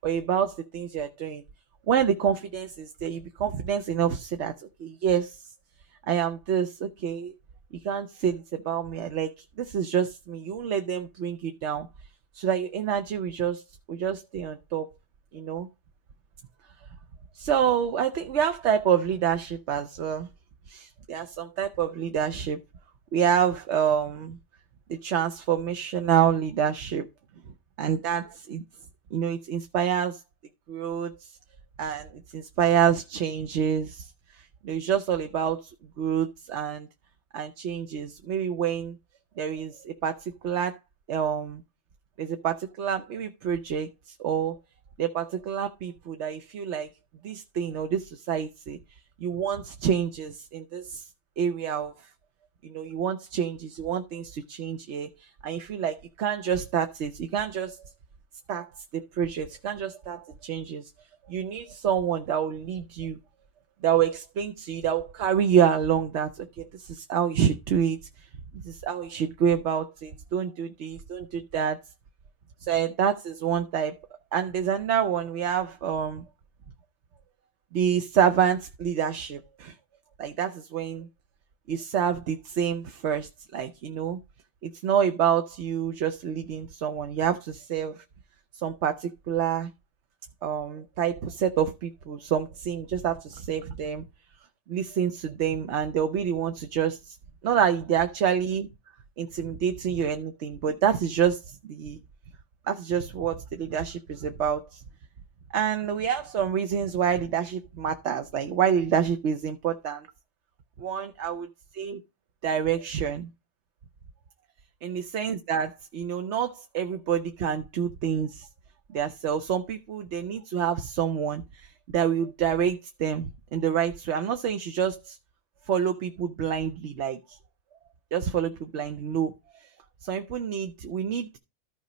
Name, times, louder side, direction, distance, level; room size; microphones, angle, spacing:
voice 1, 0.0-1.4 1.9-5.4 6.1-7.3 7.8-9.3 9.6-11.9 12.3-13.6 13.9-14.9 15.3-15.7 17.3-20.3 20.7-22.6 23.1-24.4 24.9-27.1 27.8-28.6 29.1-30.2 30.7-31.3 31.8-35.7 36.0-36.9 37.3-39.0 39.4-40.8 41.1-41.6 42.2-43.9 44.2-44.6 45.0-46.9 47.2-48.8 49.2-51.1 51.4-51.9 52.6-57.8 58.5-60.9 61.3-63.2 63.8-68.0 68.5-71.8 72.6-73.9 74.3-76.2 77.7-79.7 80.2-81.1 81.7-84.2 84.6-88.0 88.6-89.7 90.4-94.0 94.7-97.2 97.4-98.7 99.2-102.0 102.7-104.8 105.5-110.1 110.8-111.5 111.8-112.0 112.4-113.3 114.8-118.5 118.9-125.2 125.7-127.4 128.1-129.3 130.0-131.4, right 8 dB, 75° right, 1.0 m, -27 dB
14.5 x 5.1 x 3.0 m
omnidirectional pair, 1.2 m